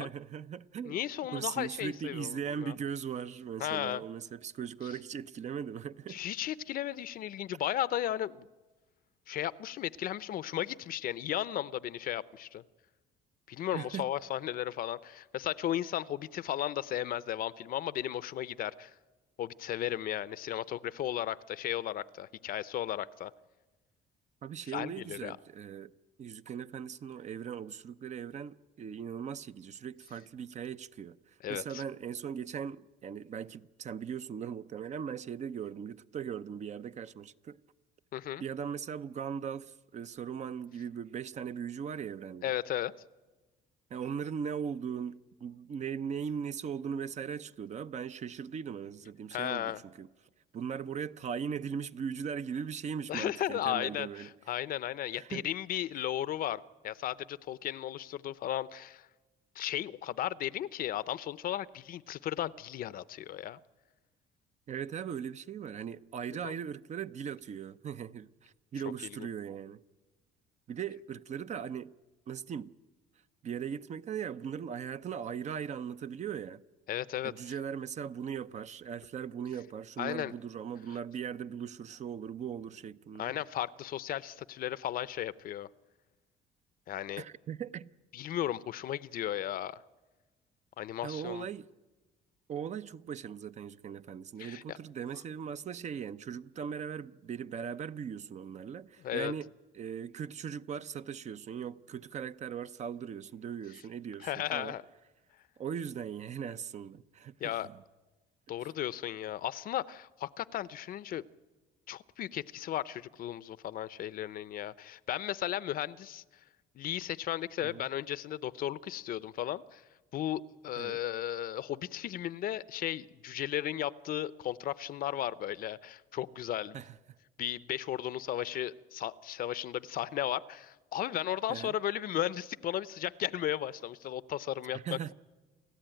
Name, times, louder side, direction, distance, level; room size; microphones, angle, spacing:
voice 1, 0.0-1.0 1.3-6.2 13.7-14.1 24.4-25.9 26.2-37.6 38.4-42.5 43.9-50.1 50.5-54.3 55.1-55.5 64.7-69.8 70.7-71.9 72.3-72.7 73.4-76.6 77.2-83.3 87.2-87.9 91.0-91.7 92.5-99.5 99.7-104.8 105.6-107.8 108.6-108.7 117.6-117.9 120.8-121.0 126.7-127.0 131.5-131.7 134.7-135.1, right 7 dB, 45° right, 0.7 m, -39 dB
voice 2, 0.9-2.3 2.6-2.7 3.6-4.0 6.1-8.5 9.3-12.6 13.5-18.9 19.4-23.3 24.7-25.4 31.4-31.8 38.1-38.4 42.4-42.9 49.3-49.8 53.1-59.1 59.6-63.6 66.4-66.5 76.9-77.3 80.0-80.3 83.2-85.7 86.9-87.2 88.1-89.8 90.8-91.5 94.4-94.8 99.0-99.3 104.2-104.8 107.4-107.7 108.5-111.2 111.9-116.2 116.8-119.8 120.1-126.8 127.4-135.1, left 12 dB, 60° left, 0.7 m, -35 dB
29.0 x 14.0 x 9.1 m
cardioid pair, 110°, 17 cm